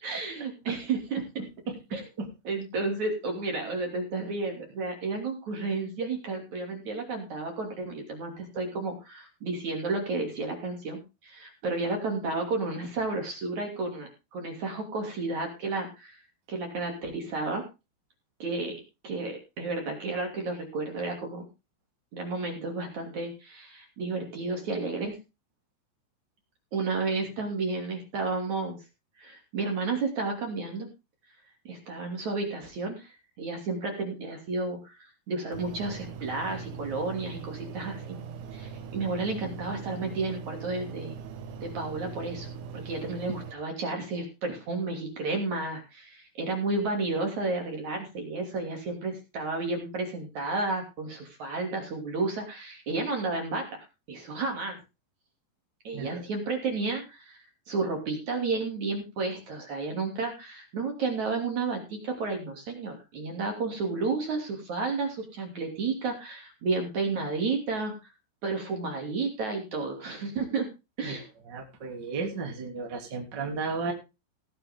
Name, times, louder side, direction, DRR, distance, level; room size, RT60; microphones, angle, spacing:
voice 1, 0.0-1.2 1.9-2.0 2.4-16.2 16.5-17.6 18.4-18.8 19.0-21.4 22.1-25.2 26.7-28.8 29.2-30.9 31.6-33.1 33.4-38.1 38.5-41.2 41.6-42.5 42.7-54.8 55.8-57.4 57.7-68.1 68.4-70.7 71.0-71.2, right 3 dB, 40° right, 2 dB, 3.5 m, -32 dB
voice 2, 1.7-2.3 55.9-56.2 71.0-71.1 71.5-73.9, right 4 dB, 25° right, 1 dB, 2.7 m, -34 dB
sound 1, 35.5-43.5, right 6 dB, 70° right, 3.6 m, -41 dB
18.0 x 8.9 x 3.7 m, 0.29 s
omnidirectional pair, 5.7 m